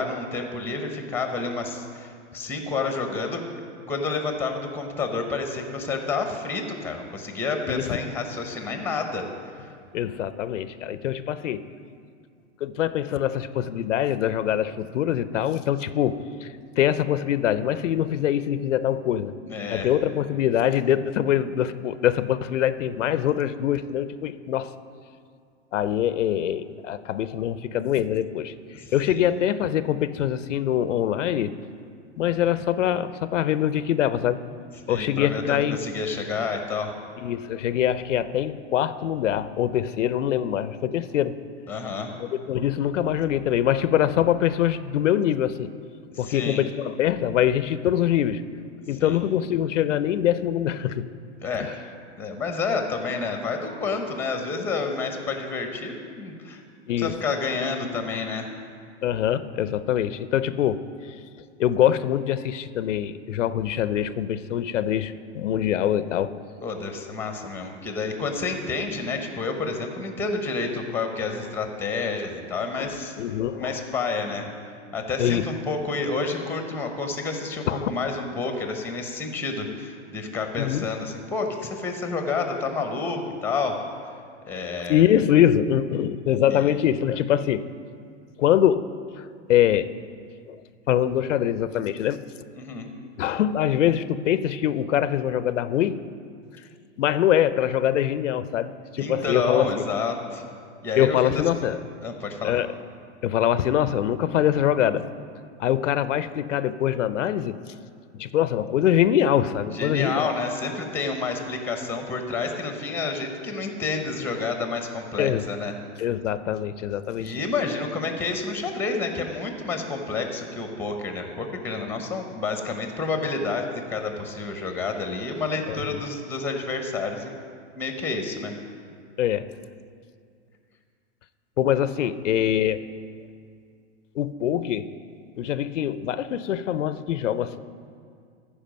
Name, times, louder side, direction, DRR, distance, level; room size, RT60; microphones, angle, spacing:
voice 1, 0.0-3.4 3.9-9.2 19.5-19.9 28.8-29.2 34.9-36.9 41.7-42.1 46.1-46.6 49.0-49.2 51.4-51.7 52.2-56.6 57.0-58.5 66.6-73.2 73.6-74.5 74.9-83.8 84.5-85.0 86.5-86.8 92.5-92.9 99.0-100.4 100.8-101.3 102.0-102.6 109.7-115.7 117.2-127.3 127.7-128.5, left 4 dB, 5° left, 5 dB, 0.8 m, -29 dB
voice 2, 7.7-8.0 9.9-11.7 12.6-16.5 16.8-19.4 19.7-24.7 25.7-31.6 32.2-34.4 34.9-35.9 37.2-41.4 42.2-45.7 46.2-48.4 48.9-51.1 51.6-51.8 56.9-57.2 59.0-60.8 61.6-66.3 72.8-73.9 75.2-75.5 77.7-77.9 80.6-80.9 84.9-87.6 88.4-88.9 89.2-89.9 90.5-90.6 90.9-92.2 93.2-96.0 97.0-99.7 101.0-101.8 102.4-102.7 103.2-105.1 105.6-107.6 108.1-110.3 115.2-115.5 116.0-117.4 125.7-126.0 129.2-129.5 131.6-132.9 134.2-134.9 135.4-137.6, left 10 dB, 90° left, 14 dB, 0.5 m, -24 dB
14.5 x 5.0 x 5.2 m, 2.2 s
hypercardioid pair, 130°, 36 cm